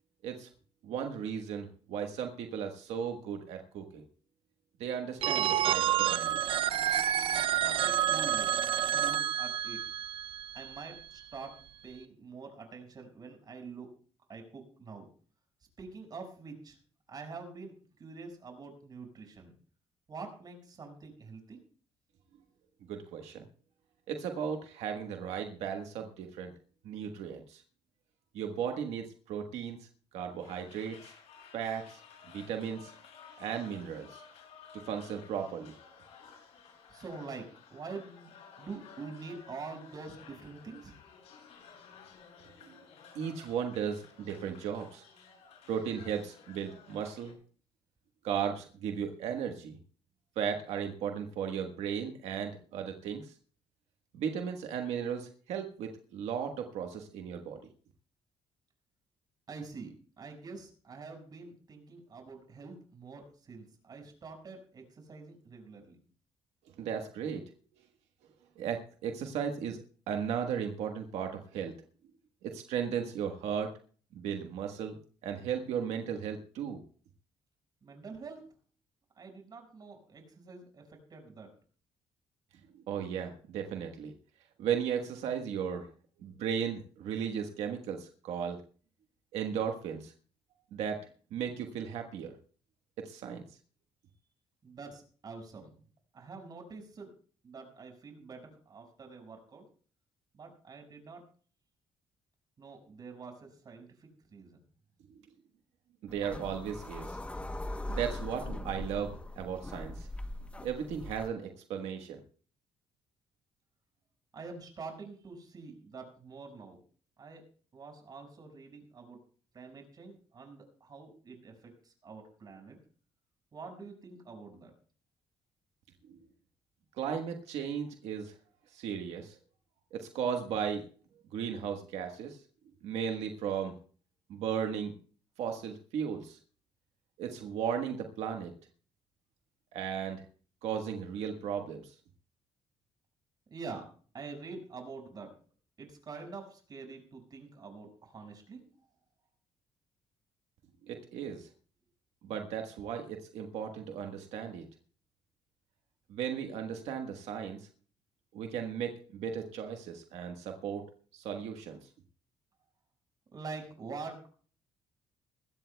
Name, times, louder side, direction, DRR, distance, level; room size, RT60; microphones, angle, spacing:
voice 1, 0.8-4.0 4.8-6.4 22.9-23.4 24.1-26.5 26.8-27.6 28.3-29.9 30.1-31.1 31.5-32.0 32.3-32.9 33.4-34.2 34.7-35.8 42.6-42.8 43.1-45.1 45.7-47.3 48.2-49.8 50.3-53.3 54.1-57.6 66.8-67.4 68.6-69.8 70.1-71.7 72.4-73.7 74.1-74.9 75.2-76.8 82.9-84.1 84.6-85.9 86.2-88.6 89.3-90.1 90.7-92.3 93.0-93.4 106.0-107.2 107.9-110.1 110.6-112.2 126.1-126.2 127.0-128.3 128.7-129.4 129.9-130.8 131.3-132.4 132.8-133.7 134.3-134.9 135.4-136.4 137.2-138.5 139.7-140.2 140.6-141.9 150.9-151.5 152.2-154.6 156.1-157.7 158.3-160.9 161.1-161.9, right 8 dB, 90° right, 4 dB, 1.4 m, -36 dB
Telephone, 5.2-11.0, right 11 dB, 55° right, 0.5 m, -29 dB
voice 2, 7.5-8.5 8.9-9.8 10.5-11.5 11.8-13.9 14.3-15.1 15.8-16.8 17.1-17.7 18.0-19.5 20.1-21.6 36.9-38.3 38.6-40.9 59.5-66.0 77.8-78.4 79.1-81.5 94.6-95.7 96.1-97.1 97.4-99.7 100.3-101.2 102.6-104.6 114.3-116.8 117.2-117.5 117.7-119.2 119.5-122.8 123.5-124.7 143.5-143.8 144.1-145.3 145.8-148.7 163.3-164.3, right 4 dB, 40° right, 3 dB, 5.6 m, -46 dB
sound 1, 30.3-47.3, left 6 dB, 80° left, 7.5 m, -55 dB
sound 2, 106.1-111.3, left 1 dB, 10° left, 0.9 m, -40 dB
21.5 x 16.0 x 2.3 m, 0.43 s
cardioid pair, 125°, 11 cm